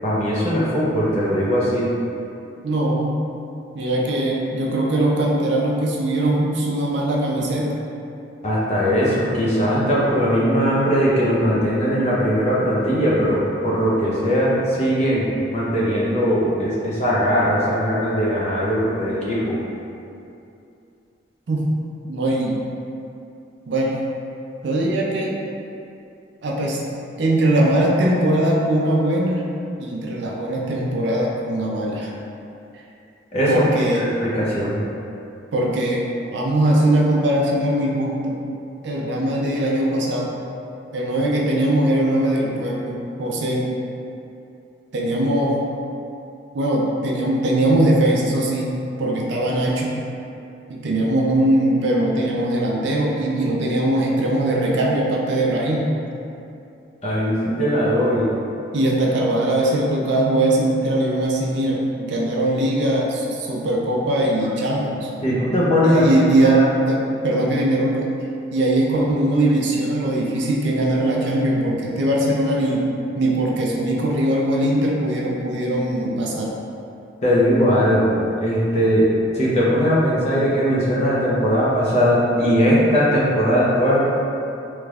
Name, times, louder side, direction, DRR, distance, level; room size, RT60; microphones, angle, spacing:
voice 1, 0.0-1.9 8.4-19.6 33.3-34.9 57.0-58.3 65.2-66.0 66.4-66.6 77.2-79.1 79.3-84.1, equal, 35° left, -7 dB, 0.6 m, -19 dB
voice 2, 2.6-3.1 3.7-7.7 21.5-21.7 22.0-22.6 23.7-24.0 24.6-25.4 26.4-26.8 27.2-29.5 29.8-32.1 32.7-32.8 33.5-34.1 35.5-38.4 38.8-40.3 40.9-43.7 44.9-45.6 46.5-50.0 50.7-55.9 58.7-65.1 65.8-68.1 68.5-72.8 73.2-76.5, right 1 dB, 65° right, -2 dB, 0.4 m, -21 dB
3.3 x 3.0 x 2.3 m, 2.7 s
head